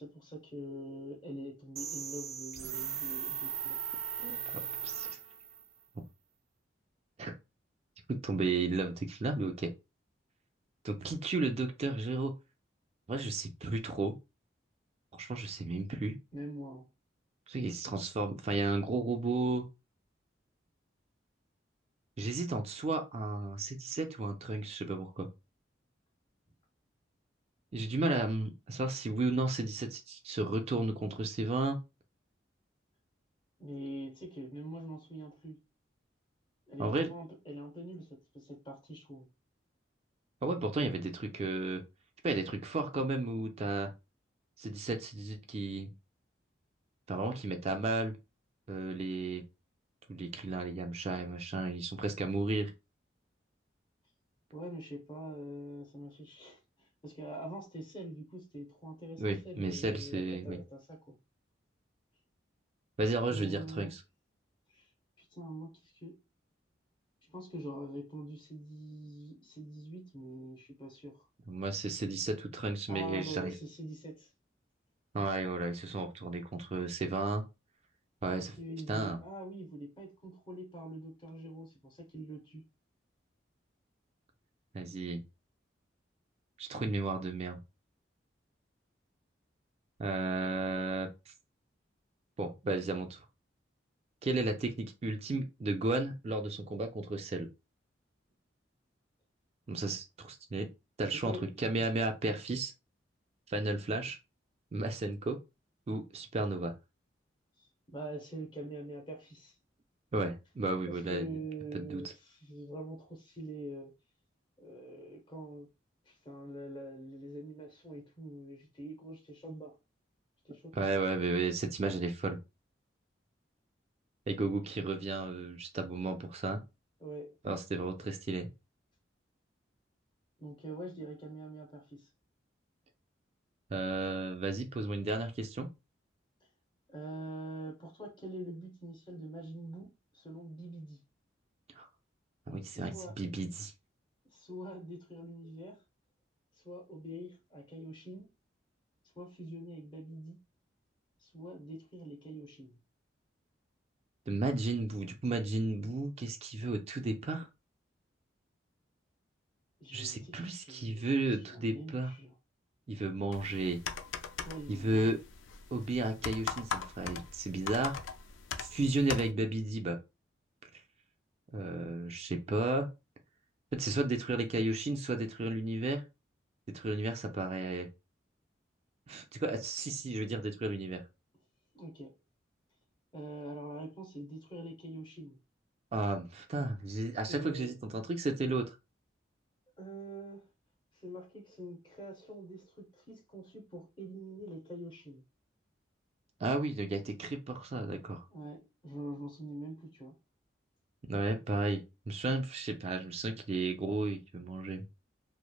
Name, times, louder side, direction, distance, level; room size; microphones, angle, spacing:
voice 1, 0.0-3.8 16.3-16.9 33.6-35.6 36.7-39.3 54.5-61.2 63.3-63.9 64.7-64.9 65.2-66.2 67.2-71.2 72.9-74.3 78.6-82.6 101.1-101.5 107.6-109.5 110.9-113.9 114.6-115.7 116.1-119.8 120.4-120.7 127.0-127.3 130.4-132.1 136.9-141.0 142.5-143.1 144.2-145.8 146.6-148.3 149.1-150.4 151.2-152.8 159.8-162.3 164.4-165.1 181.7-182.1 183.1-185.4 187.3-187.7 189.8-190.4 190.9-195.2 198.3-200.2, right 1 dB, 25° left, 0.7 m, -45 dB
sound 1, 1.8-5.6, right 9 dB, 90° right, 0.5 m, -38 dB
voice 2, 8.1-9.7 10.8-12.3 13.1-14.1 15.2-16.2 17.5-19.6 22.2-25.3 27.7-31.8 36.8-37.1 40.4-41.8 42.2-43.9 44.6-45.9 47.1-48.2 48.7-49.4 50.1-52.7 59.2-60.6 63.0-64.0 71.5-73.5 75.1-77.4 78.2-78.6 78.9-79.2 84.7-85.2 86.6-87.6 90.0-91.3 92.4-93.2 94.2-97.5 99.7-100.7 101.0-102.7 103.5-104.2 104.7-105.4 105.9-106.7 110.1-111.4 111.7-112.0 120.7-122.4 124.3-126.6 127.4-128.5 133.7-135.7 141.8-141.9 142.5-143.7 154.3-157.5 159.9-162.1 162.9-163.8 164.7-165.2 165.7-168.0 168.6-170.0 171.5-172.9 173.7-176.0 176.7-177.9 179.1-181.0 185.9-188.8 196.4-198.2 201.0-204.8, right 2 dB, 35° right, 0.3 m, -33 dB
Keyboard Typing Sounds, 163.3-169.3, left 6 dB, 90° left, 0.3 m, -40 dB
3.0 x 2.0 x 2.2 m
head